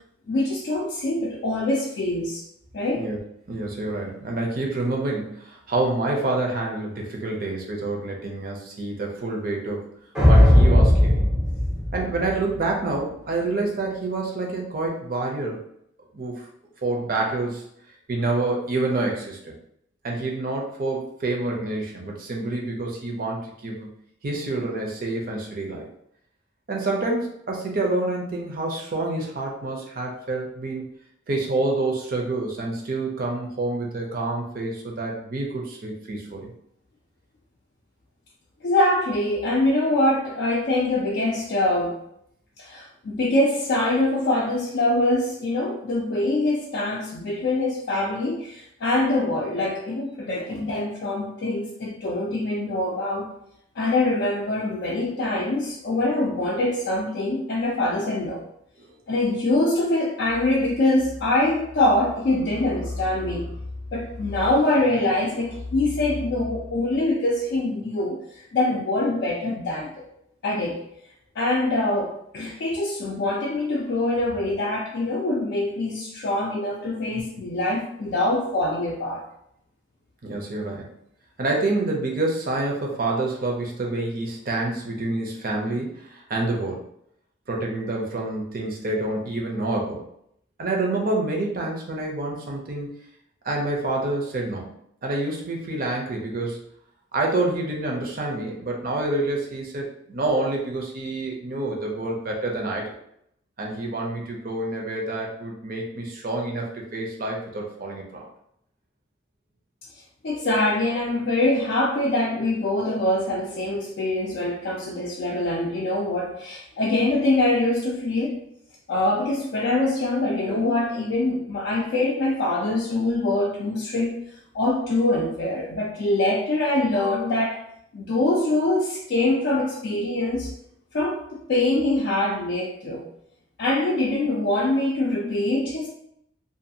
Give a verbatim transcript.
We just don't see, but always fails, right? Yeah, yes, you're right. And I keep remembering how my father handled difficult days without letting us see the full weight of what he was carrying. And when I look back now, I realize that he was like a quiet warrior who f- fought battles we never even know existed. And he did not for fame or recognition, but simply because he wanted to give his children a safe and steady life. And sometimes I sit alone and think how strong his heart must have felt being face all those struggles and still come home with a calm face so that we could sleep peacefully. Exactly. And you know what? I think the biggest um, biggest sign of a father's love is, you know, the way he stands between his family and the world, like, you know, protecting them from things they don't even know about. And I remember many times when I wanted something and my father said no. And I used to feel angry because I thought he didn't understand me. But now I realize like he said no only because he knew that world better than I did. And uh, he just wanted me to grow in a way that, you know, would make me strong enough to face life without falling apart. Yes, you're right. And I think the biggest sign of a father's love is the way he stands between his family and the world, protecting them from things they don't even know about. And I remember many times when I want something and my father said no. And I used to be feel angry because I thought he didn't understand me, but now I realize he said no only because he knew the world better than I did. And he wanted me to grow in a way that would make me strong enough to face life without falling apart. Exactly, and I'm very happy that we both of us have the same experience when it comes to this level. And you know what? Again, the thing I used to feel, uh, because when I was younger, you know what? Even my- I felt my father's rules were too strict or too unfair. But later, I learned that those rules came from experience, from the pain he had lived through, and he didn't want me to repeat his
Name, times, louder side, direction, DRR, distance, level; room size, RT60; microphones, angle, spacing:
voice 1, 0.3-2.4 2.7-3.1 38.6-42.0 42.6-53.3 53.8-58.4 59.1-63.5 63.9-70.1 70.4-70.8 71.4-79.2 110.2-118.4 118.9-124.1 124.5-127.6 127.9-130.5 130.9-133.1 133.6-135.9, left 2 dB, 55° left, -4 dB, 0.4 m, -24 dB
voice 2, 3.5-9.9 10.3-11.2 11.9-15.6 16.1-16.5 16.8-17.6 18.1-19.5 20.0-23.9 24.2-25.9 26.7-30.9 31.3-36.5 58.8-58.9 80.2-80.9 81.4-86.8 87.5-90.0 90.6-92.9 93.4-94.7 95.0-96.6 97.1-103.0 103.6-108.2, right 2 dB, 50° right, 0 dB, 0.5 m, -27 dB
sound 1, 10.2-12.6, left 1 dB, ahead, 0.5 m, -17 dB
2.6 x 2.3 x 2.7 m, 0.73 s
head